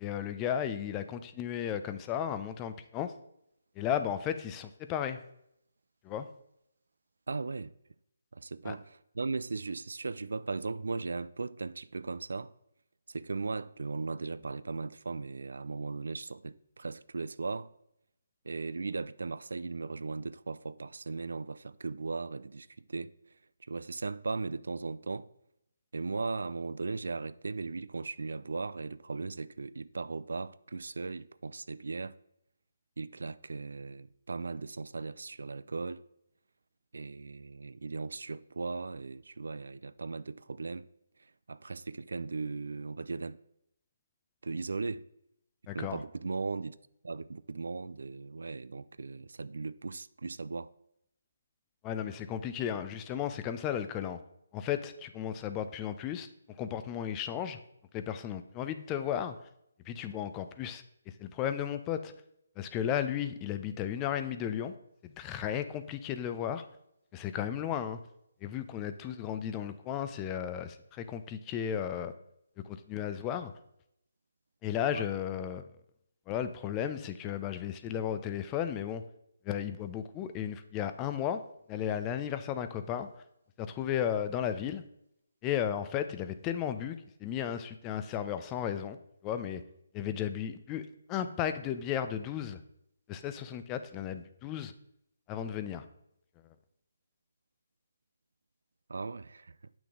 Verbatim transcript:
Et euh, le gars, il, il a continué euh, comme ça, à monter en puissance. Et là, bah, en fait, ils se sont séparés. Tu vois? Ah ouais, ah, c'est Ah, pas. Non, mais c'est ju- c'est sûr, tu vois, par exemple, moi j'ai un pote un petit peu comme ça. C'est que moi, tu- on en a déjà parlé pas mal de fois, mais à un moment donné, je sortais presque tous les soirs. Et lui, il habite à Marseille, il me rejoint deux, trois fois par semaine, on va faire que boire et de discuter. Tu vois, c'est sympa, mais de temps en temps. Et moi, à un moment donné, j'ai arrêté, mais lui, il continue à boire. Et le problème, c'est qu'il part au bar tout seul, il prend ses bières, il claque euh, pas mal de son salaire sur l'alcool. Et il est en surpoids, et tu vois, il a, il a pas mal de problèmes. Après, c'est quelqu'un de, on va dire, d'un peu isolé. Il connaît pas d'accord. beaucoup de monde, il traite pas avec beaucoup de monde, et ouais, donc euh, ça le pousse plus à boire. Ouais, non, mais c'est compliqué, hein. Justement, c'est comme ça l'alcool, hein. En fait, tu commences à boire de plus en plus, ton comportement il change, donc les personnes n'ont plus envie de te voir, et puis tu bois encore plus. Et c'est le problème de mon pote. Parce que là, lui, il habite à une heure et demie de Lyon, c'est très compliqué de le voir, parce que c'est quand même loin, hein. Et vu qu'on a tous grandi dans le coin, c'est euh, c'est très compliqué euh, de continuer à se voir. Et là, je... voilà, le problème, c'est que bah, je vais essayer de l'avoir au téléphone, mais bon, euh, il boit beaucoup. Et une... il y a un mois, il allait à l'anniversaire d'un copain. On s'est retrouvé euh, dans la ville. Et euh, en fait, il avait tellement bu qu'il s'est mis à insulter un serveur sans raison. Tu vois, mais il avait déjà bu, bu un pack de bière de douze, de seize virgule soixante-quatre. Il en a bu douze avant de venir. Donc, euh, Ah ouais.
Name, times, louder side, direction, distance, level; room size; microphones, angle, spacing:
voice 1, 0.0-3.1 3.8-5.2 6.0-6.3 8.7-8.8 45.7-46.0 51.8-54.2 54.5-56.3 56.6-57.6 57.9-59.3 59.9-60.8 61.2-62.1 62.6-64.7 65.0-66.7 67.1-68.0 68.4-72.1 72.6-73.5 74.6-75.7 76.3-79.0 79.4-81.4 81.7-83.1 83.6-84.8 85.4-89.6 89.9-92.6 93.1-94.7 95.3-95.8, left 9 dB, 20° left, 0.5 m, -34 dB
voice 2, 7.3-7.7 8.3-12.5 13.1-17.7 18.4-23.1 23.6-25.3 25.9-32.2 33.0-36.0 36.9-40.9 41.2-43.4 44.4-45.1 45.7-46.8 47.0-50.7 74.9-75.1 98.9-99.6, right 4 dB, 75° right, 0.3 m, -37 dB
8.3 x 6.0 x 3.6 m
figure-of-eight pair, 155°, 0 cm